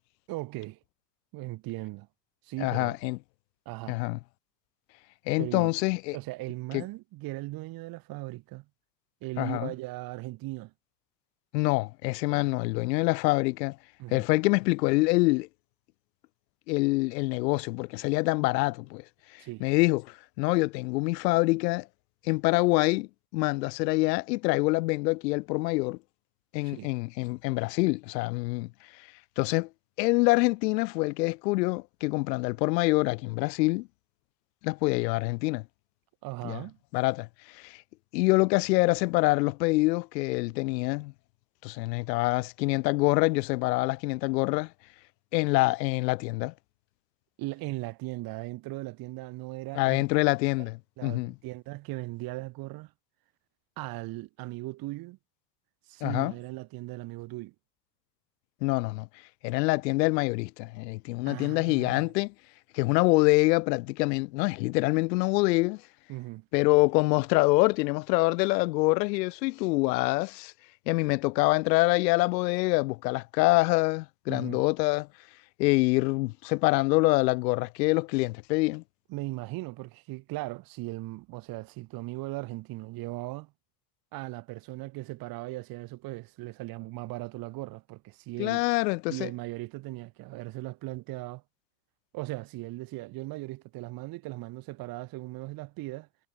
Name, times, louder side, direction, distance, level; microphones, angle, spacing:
voice 1, 0.3-0.8 1.3-2.1 2.4-2.9 3.6-4.0 5.4-5.7 6.1-8.6 9.2-10.7 12.3-12.5 14.0-14.2 19.4-19.7 26.6-26.9 36.2-36.8 47.4-50.1 51.0-52.9 53.8-55.2 55.9-57.5 61.2-62.1 66.1-66.5 74.3-74.6 79.1-83.5 84.1-88.7 89.1-91.4 92.1-96.1, right 20 dB, 45° right, 1.4 m, -38 dB
voice 2, 2.6-3.2 3.9-4.2 5.3-6.2 6.7-6.8 9.4-9.7 11.5-13.8 14.1-15.5 16.7-19.0 19.3-21.9 22.2-26.0 26.5-28.7 29.4-29.7 30.0-33.9 34.6-35.6 36.4-36.6 36.9-37.8 38.1-41.1 41.6-44.7 45.3-46.5 49.7-51.3 56.0-56.3 58.6-59.1 59.4-62.3 62.7-65.8 66.5-70.5 70.9-75.1 75.6-78.8 88.4-89.3, left 23 dB, 85° left, 0.6 m, -25 dB
supercardioid pair, 130°, 49 cm